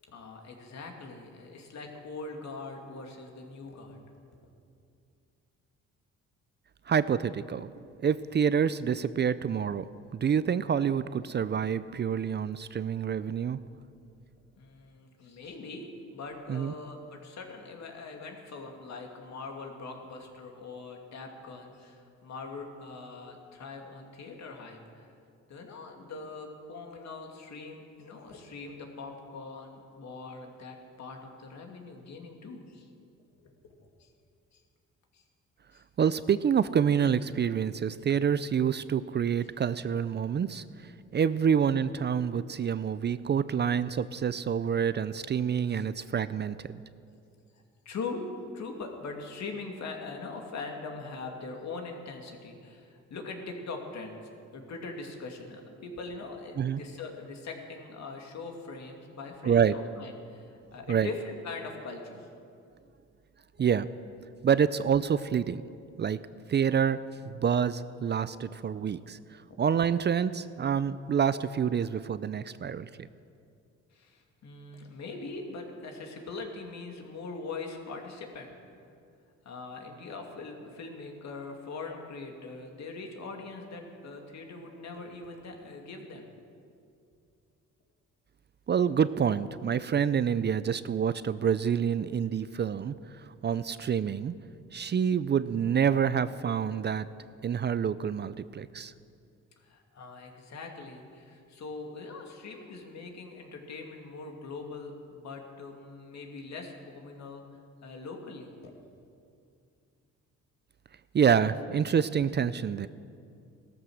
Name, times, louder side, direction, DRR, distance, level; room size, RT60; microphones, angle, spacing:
voice 1, 0.0-4.0 14.5-25.1 25.5-32.9 33.4-33.5 33.8-34.1 34.5-34.6 35.1-35.2 35.7-35.8 43.5-43.6 47.5-54.2 54.5-62.3 73.9-78.6 79.4-86.3 99.6-107.4 107.8-108.7, left 3 dB, 65° left, 2 dB, 2.5 m, -42 dB
voice 2, 6.9-7.7 8.0-9.8 10.1-13.6 16.5-16.7 36.0-40.6 41.1-46.8 56.6-56.8 59.4-59.8 60.9-61.1 63.6-63.9 64.4-65.6 66.0-66.2 66.5-67.0 67.3-69.2 69.6-72.9 88.7-93.0 93.4-94.3 94.7-97.1 97.4-98.9 111.1-112.9, right 7 dB, 35° right, 15 dB, 0.5 m, -27 dB
16.0 x 13.5 x 6.4 m, 2.4 s
cardioid pair, 90°, 30 cm